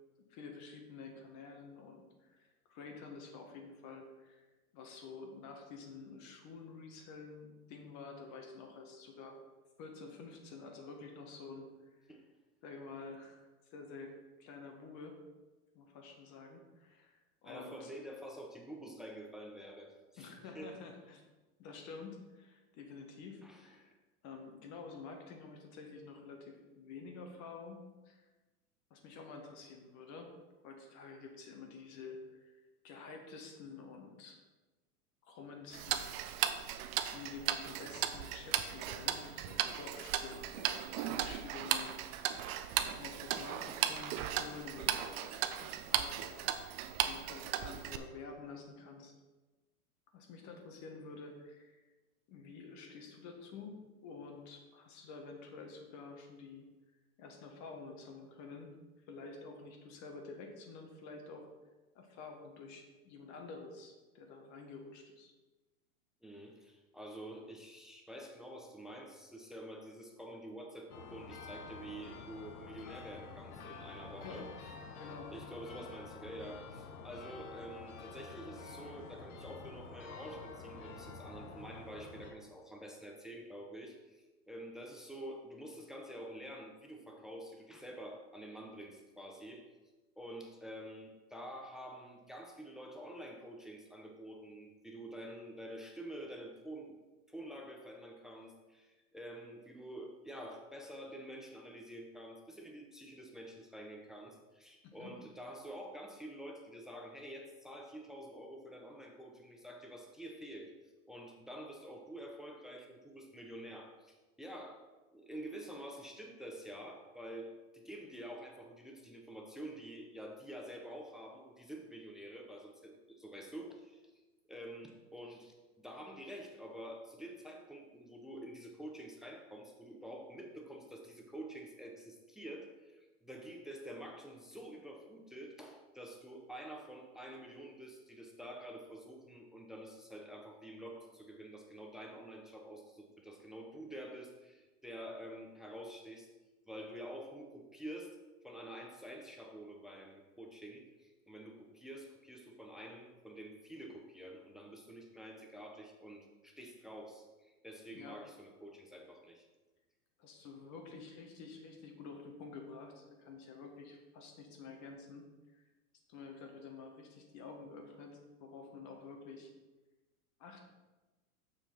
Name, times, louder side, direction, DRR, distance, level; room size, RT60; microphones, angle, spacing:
voice 1, 0.3-4.5 4.7-9.4 9.8-11.7 12.6-14.1 14.4-15.2 15.7-17.9 20.2-21.2 21.6-23.9 24.2-28.2 28.9-30.3 30.6-32.5 32.8-34.4 35.2-36.1 37.1-41.9 42.2-42.4 43.0-46.7 47.0-49.1 50.1-51.8 52.3-56.6 57.2-58.7 59.1-61.5 61.9-65.3 74.2-74.4 75.0-75.3 104.8-105.1 157.9-158.2 160.2-165.2 165.5-165.7 166.1-169.5 170.4-170.6, left 4 dB, 40° left, 3 dB, 1.8 m, -49 dB
voice 2, 17.4-20.7 23.4-23.9 66.2-74.5 75.3-89.6 90.2-97.0 97.3-110.7 111.1-114.8 115.1-124.0 124.5-146.3 146.7-148.2 148.4-159.5, right 1 dB, ahead, 1 dB, 0.9 m, -48 dB
Tick-tock, 35.7-48.0, right 11 dB, 40° right, 0.7 m, -36 dB
sound 1, 70.9-82.3, left 4 dB, 75° left, 1.2 m, -49 dB
6.9 x 5.7 x 5.5 m, 1.2 s
hypercardioid pair, 115°, 44 cm